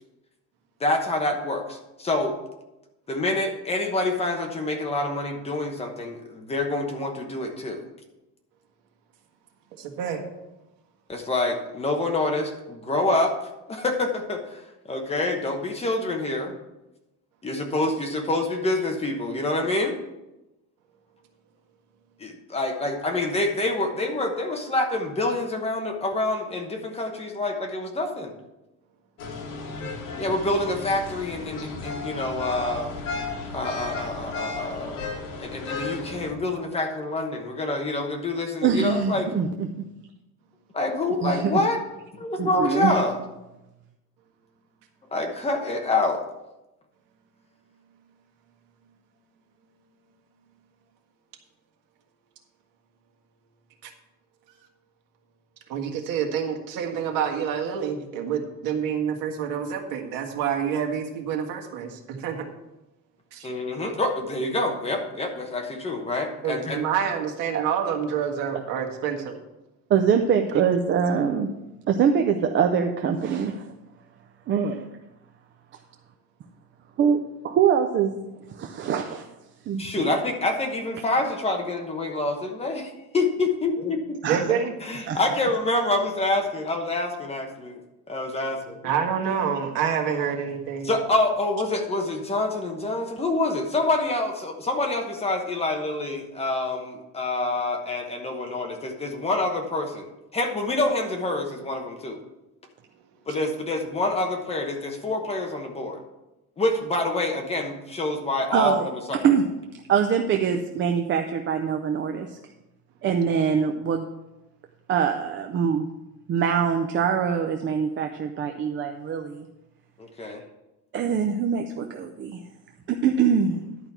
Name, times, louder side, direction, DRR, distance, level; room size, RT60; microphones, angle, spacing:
voice 1, 0.8-2.4 3.1-7.8 11.1-13.3 13.7-14.6 14.9-16.5 17.4-20.0 22.2-28.3 30.2-32.9 33.5-35.0 35.4-39.3 40.7-41.8 42.2-43.2 45.1-46.2 63.4-66.8 79.8-84.2 84.8-87.8 88.1-88.8 90.8-102.2 103.3-106.0 106.6-109.2 120.0-120.4, left 2 dB, 20° left, 3 dB, 1.1 m, -27 dB
voice 2, 9.8-10.2 53.8-53.9 55.7-62.5 63.3-63.5 66.4-69.3 84.3-84.7 88.8-91.0, right 7 dB, 70° right, 3 dB, 1.7 m, -27 dB
sound 1, 29.2-36.3, left 4 dB, 70° left, 2.1 m, -34 dB
voice 3, 38.6-39.7 41.2-41.6 42.4-43.0 67.5-67.6 69.9-71.5 71.9-73.7 74.5-74.9 77.0-77.2 77.4-78.2 78.5-79.3 79.7-80.2 84.2-84.4 85.1-85.2 108.5-108.8 109.2-109.4 109.9-112.4 113.0-114.0 114.9-115.9 116.3-119.5 120.9-122.4 122.9-123.6, right 7 dB, 35° right, 5 dB, 0.6 m, -23 dB
11.0 x 5.2 x 6.0 m, 0.96 s
cardioid pair, 165°, 34 cm